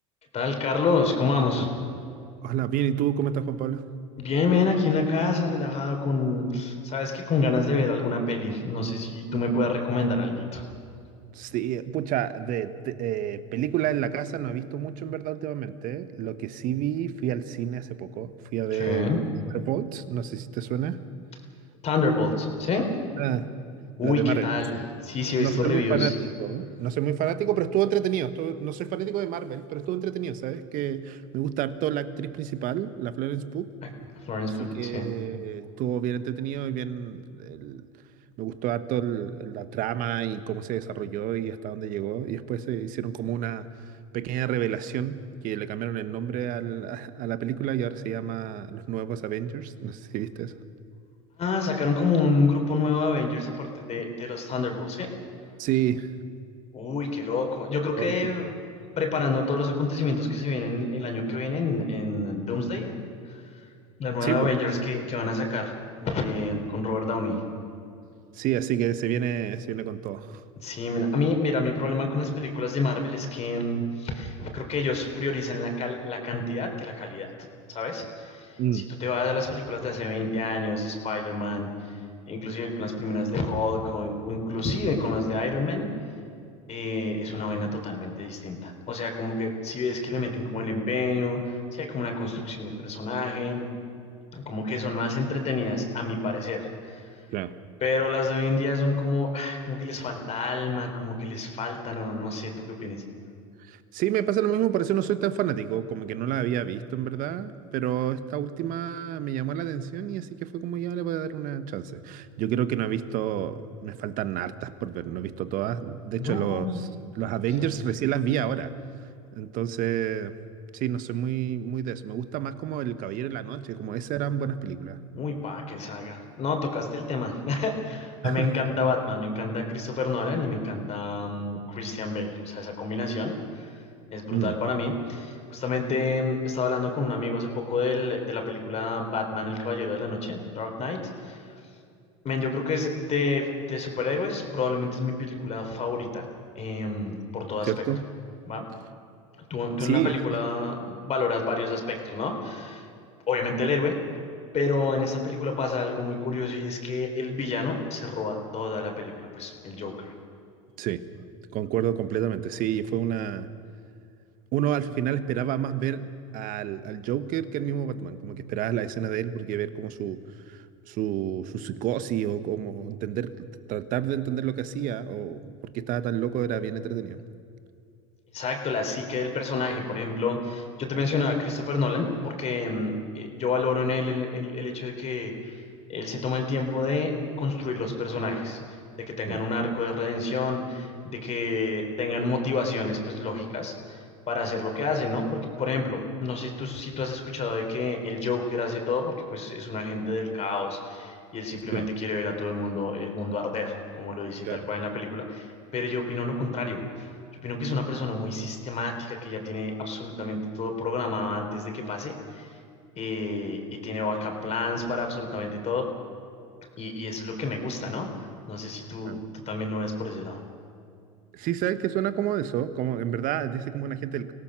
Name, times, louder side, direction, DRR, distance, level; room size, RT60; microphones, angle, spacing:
voice 1, 0.3-1.7 4.2-10.7 18.7-19.2 21.8-22.9 24.0-26.1 34.2-35.1 51.4-55.1 56.7-58.5 59.0-62.9 63.2-63.6 64.0-65.8 66.0-67.4 70.6-82.0 82.3-85.9 86.7-93.7 94.3-97.3 97.8-103.0 116.2-116.8 117.6-117.7 125.1-133.8 134.1-141.5 142.2-146.3 146.6-147.7 148.5-148.7 149.4-152.9 153.3-154.0 154.5-160.1 178.3-185.6 185.9-188.6 189.0-212.6 213.0-215.9 216.8-220.4, left 3 dB, 40° left, 4 dB, 3.6 m, -29 dB
voice 2, 2.4-3.9 11.3-19.2 19.5-21.0 23.2-23.5 24.0-24.5 25.4-33.7 34.6-37.9 38.4-43.7 44.1-50.5 55.6-56.1 57.9-58.3 64.2-64.5 68.3-70.4 78.6-78.9 97.3-97.6 103.7-116.9 117.1-118.7 119.3-120.3 120.7-125.0 128.2-128.6 134.3-134.6 147.6-148.0 149.8-150.1 160.8-161.0 161.5-163.5 164.5-166.1 166.3-177.2 189.3-189.4 201.7-201.9 204.4-204.7 219.0-219.2 221.3-224.3, right 10 dB, 55° right, 13 dB, 1.1 m, -29 dB
24.5 x 17.5 x 6.2 m, 2.4 s
hypercardioid pair, 95°, 17 cm